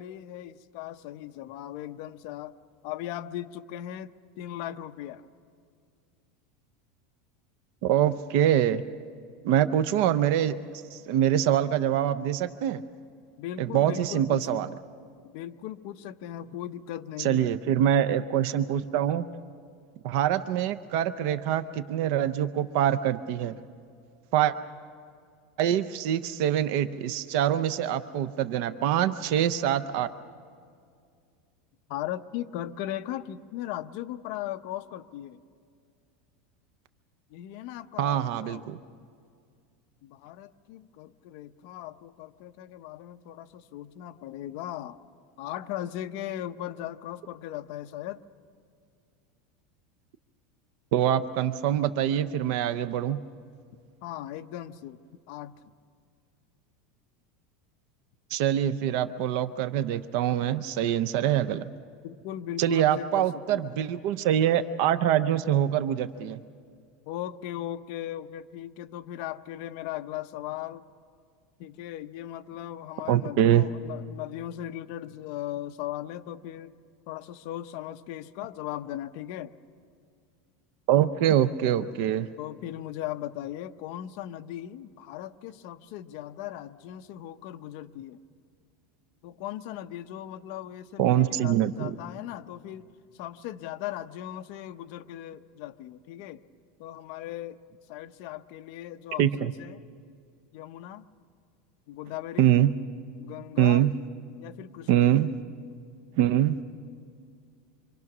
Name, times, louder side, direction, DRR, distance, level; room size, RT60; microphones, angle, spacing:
voice 1, 0.0-2.5 2.8-5.2 13.4-14.7 15.2-17.5 31.9-35.4 37.3-38.7 40.0-45.0 45.4-48.2 54.0-55.0 55.3-55.6 62.0-63.7 67.1-70.8 71.6-76.7 77.1-79.5 82.4-88.2 89.2-92.9 93.1-96.4 96.8-97.6 97.9-99.8 100.5-101.0 101.9-102.6 103.2-103.9 104.4-105.1, left 12 dB, 50° left, 8 dB, 0.7 m, -38 dB
voice 2, 7.8-8.8 9.4-10.6 10.9-12.8 13.6-14.7 17.2-19.2 20.0-23.6 24.3-24.5 25.6-30.1 38.0-38.8 50.9-53.2 58.3-61.7 62.6-66.4 73.1-73.7 80.9-82.3 91.0-91.9 99.2-99.5 102.4-102.7 103.6-103.9 104.9-105.3 106.2-106.5, right 11 dB, 50° right, 13 dB, 0.6 m, -24 dB
26.0 x 25.5 x 6.1 m, 2.3 s
supercardioid pair, 175°, 0 cm